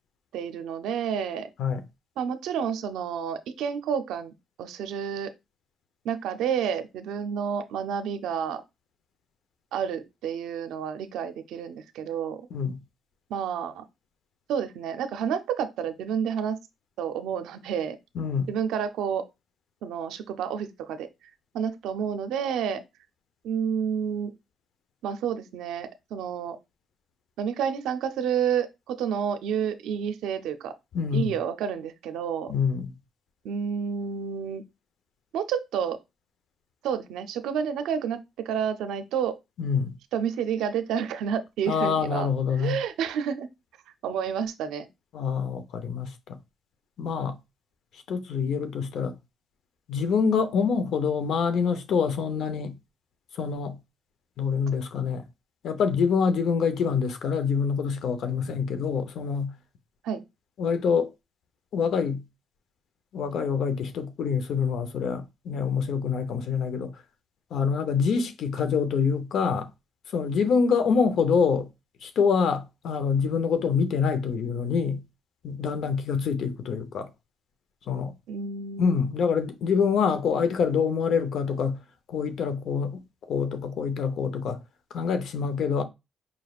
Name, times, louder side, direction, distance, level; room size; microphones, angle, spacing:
voice 1, 0.3-1.5 2.2-4.3 4.6-5.3 6.0-8.6 9.7-12.4 13.3-13.8 14.5-16.6 17.0-18.0 18.5-19.2 19.8-21.1 21.5-22.8 23.4-24.3 25.0-26.6 27.4-30.7 31.1-32.5 33.4-34.6 35.3-36.0 36.8-39.4 40.1-42.3 42.6-43.5 44.0-44.9 60.0-60.2 78.3-79.0, right 7 dB, 85° right, 0.5 m, -30 dB
voice 2, 18.1-18.5 30.9-31.3 32.5-32.9 39.6-39.9 41.7-42.8 45.1-46.4 47.0-47.4 48.1-49.1 49.9-52.7 53.3-53.8 54.4-55.2 55.6-59.5 60.6-61.1 61.7-62.2 63.1-66.9 67.5-69.7 70.1-71.7 72.0-75.0 75.4-77.1 77.9-78.1 78.8-81.8 82.1-83.0 83.3-84.6 84.9-85.8, left 6 dB, 70° left, 0.7 m, -26 dB
5.3 x 3.2 x 2.4 m
cardioid pair, 90°, 0 cm